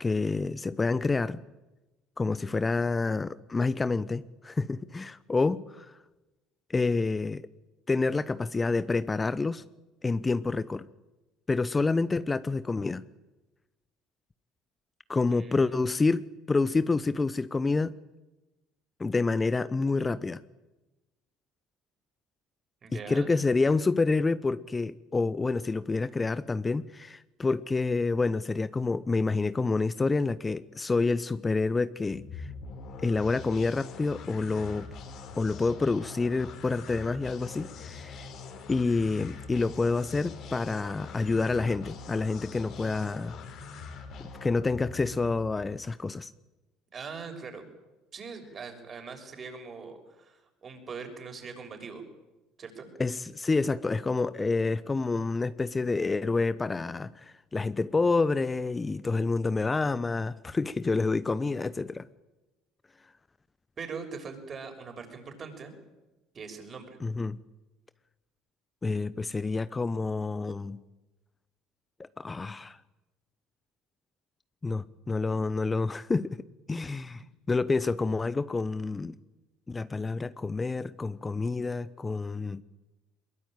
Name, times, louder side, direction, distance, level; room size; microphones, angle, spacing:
voice 1, 0.0-1.4 2.2-5.9 6.7-7.4 7.9-9.6 10.0-10.9 11.5-13.0 15.1-17.9 19.0-20.4 22.9-32.5 33.0-34.9 35.4-38.3 38.7-43.4 44.2-46.3 53.0-62.1 67.0-67.4 68.8-70.8 72.0-72.8 74.6-79.2 79.7-82.6, left 3 dB, 20° left, 0.8 m, -28 dB
voice 2, 15.3-15.8 22.8-23.3 46.9-47.7 48.1-52.0 52.6-52.9 63.8-65.7 66.3-67.0, right 5 dB, 40° right, 6.7 m, -42 dB
sound 1, 32.0-45.7, left 4 dB, 55° left, 5.0 m, -43 dB
22.5 x 22.0 x 9.1 m
hypercardioid pair, 65°, 0 cm